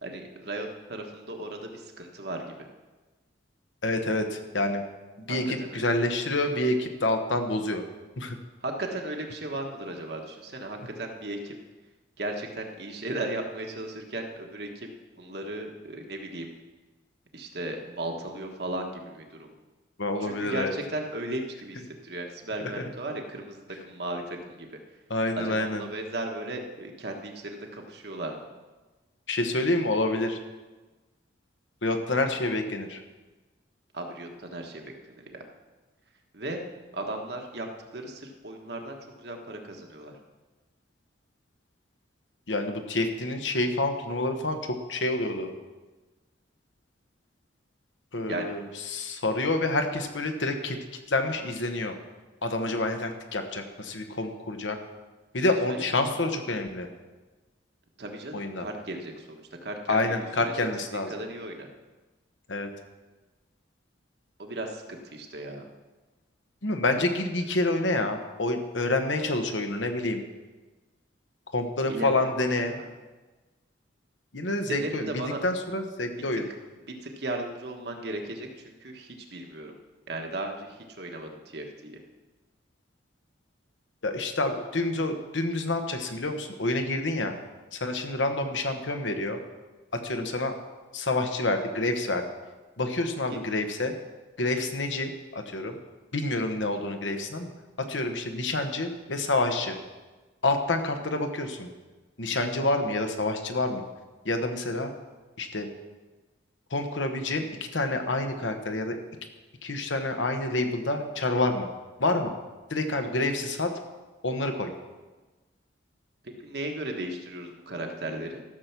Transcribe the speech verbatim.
Hani Riot tarafında orada bir sıkıntı var gibi. Evet, evet, yani bir ekip Hakikaten öyle. güzelleştiriyor, bir ekip de alttan bozuyor. Hakikaten öyle bir şey var mıdır acaba? Düşünsene, hakikaten bir ekip gerçekten iyi şeyler yapmaya çalışırken öbür ekip bunları e, ne bileyim işte baltalıyor falan gibi bir durum. Ve Çünkü olabilir, evet. gerçekten öyleymiş gibi hissettiriyor. Yani siber güvenlikte var ya, kırmızı takım, mavi takım gibi. Aynen, Acaba aynen. ona benzer böyle e, kendi içlerinde kapışıyorlar mı? Bir şey söyleyeyim mi? Olabilir. Riot'tan her şey beklenir. Abi Riot'tan her şey beklenir ya. Ve adamlar yaptıkları sırf oyunlardan çok güzel para kazanıyorlar. Yani bu T F T'nin şey falan turnuvaları falan çok şey oluyordu. Yani Ee, sarıyor ve herkes böyle direkt kit- kitlenmiş izleniyor. Adam acaba ne taktik yapacak? Nasıl bir komp kuracak? Bir de onun tabii, şansları çok önemli tabii canım, oyunda. kart gelecek sonuçta. Kart gelmediği Aynen, kart sürece gelmesi istediğin kadar lazım. iyi oyna. Evet. O biraz sıkıntı işte ya. Bilmiyorum, bence gir bir iki kere oyna ya. Oyun, öğrenmeye çalış oyunu, ne bileyim. Kompları Yine falan dene. Yine de zevkli denerim oyun. de bana Bildikten sonra zevkli bir oyun. tık bir tık yardımcı olman gerekecek çünkü hiç bilmiyorum. Yani daha önce hiç oynamadım T F T'yi. Ya işte abi, dümdüz, o- dümdüz ne yapacaksın biliyor musun? Oyuna girdin ya. Sana şimdi random bir şampiyon veriyor. Atıyorum sana savaşçı verdi. Graves verdi. Bakıyorsun abi Okey. Graves'e. Graves neci atıyorum. Bilmiyorum ne olduğunu Graves'in ama. Atıyorum işte nişancı ve savaşçı. Alttan kartlara bakıyorsun. Nişancı var mı ya da savaşçı var mı? Ya da mesela işte kom kurabileceğin iki tane aynı karakter ya da iki, iki üç tane aynı label'da çar var mı? Var mı? Direkt abi Graves'i sat, onları koy. Peki neye göre değiştiriyoruz bu karakterleri?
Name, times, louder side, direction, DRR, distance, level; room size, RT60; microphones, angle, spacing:
voice 1, 0.0-2.5 5.3-5.4 5.7-5.8 8.6-11.5 12.2-14.9 15.2-16.5 17.3-19.5 20.2-24.7 25.4-28.5 33.9-34.9 35.2-35.4 36.3-36.6 36.9-37.7 37.9-40.2 48.3-48.5 55.4-56.1 58.0-60.0 60.4-60.5 61.1-61.7 64.4-65.6 71.9-72.8 74.7-75.4 76.3-76.4 76.9-79.8 80.1-82.0 93.3-93.4 116.2-118.4, right 1 dB, 60° right, 2 dB, 1.4 m, -36 dB
voice 2, 3.8-4.8 5.3-7.8 8.2-8.4 20.0-20.7 22.8-22.9 25.1-25.8 29.3-30.4 31.8-33.0 42.5-45.5 48.1-50.8 51.1-52.0 52.4-54.8 55.3-56.9 58.3-58.7 59.9-61.1 62.5-62.7 66.6-70.2 71.5-72.8 74.3-76.5 84.0-87.4 87.7-89.4 90.0-90.5 90.9-92.2 92.8-93.9 94.4-95.8 96.1-97.5 97.9-99.8 100.4-101.7 102.2-103.8 104.2-104.9 105.4-105.7 106.7-107.4 107.7-109.0 109.6-111.7 112.0-112.3 112.7-113.7 114.2-114.7, left 2 dB, 75° left, 5 dB, 1.2 m, -28 dB
14.0 x 6.9 x 6.0 m, 1.2 s
head